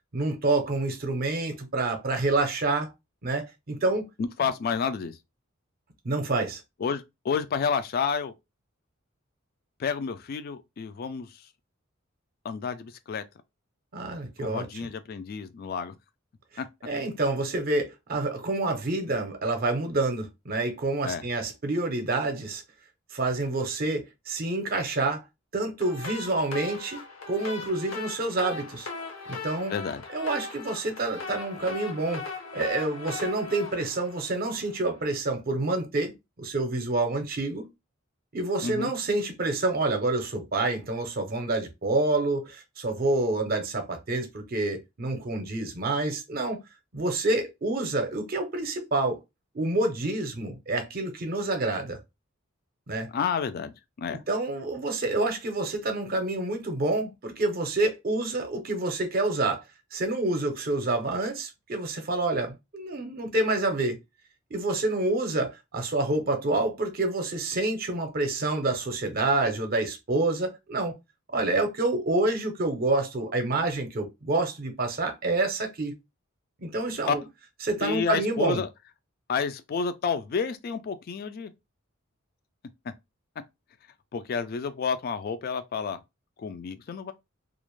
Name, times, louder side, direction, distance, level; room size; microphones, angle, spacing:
voice 1, 0.1-2.9 3.2-4.0 6.0-6.6 13.9-14.7 16.8-22.6 23.1-25.2 25.5-28.9 29.3-29.7 30.1-32.2 32.5-37.7 38.3-46.6 46.9-49.2 49.5-52.0 52.9-53.1 54.3-59.6 59.9-64.0 64.5-70.9 71.3-76.0 76.6-77.2 77.6-78.6, right 2 dB, 45° right, 0.6 m, -28 dB
voice 2, 4.2-5.2 6.8-8.3 9.8-11.4 12.4-13.2 14.4-15.9 16.6-16.7 21.0-21.2 29.7-30.0 38.6-38.9 53.1-54.2 77.1-77.2 77.8-78.7 79.3-81.5 84.1-86.0 86.4-87.1, left 6 dB, 50° left, 0.3 m, -30 dB
sound 1, 25.8-34.9, left 4 dB, 75° left, 0.7 m, -39 dB
2.4 x 2.0 x 3.0 m
head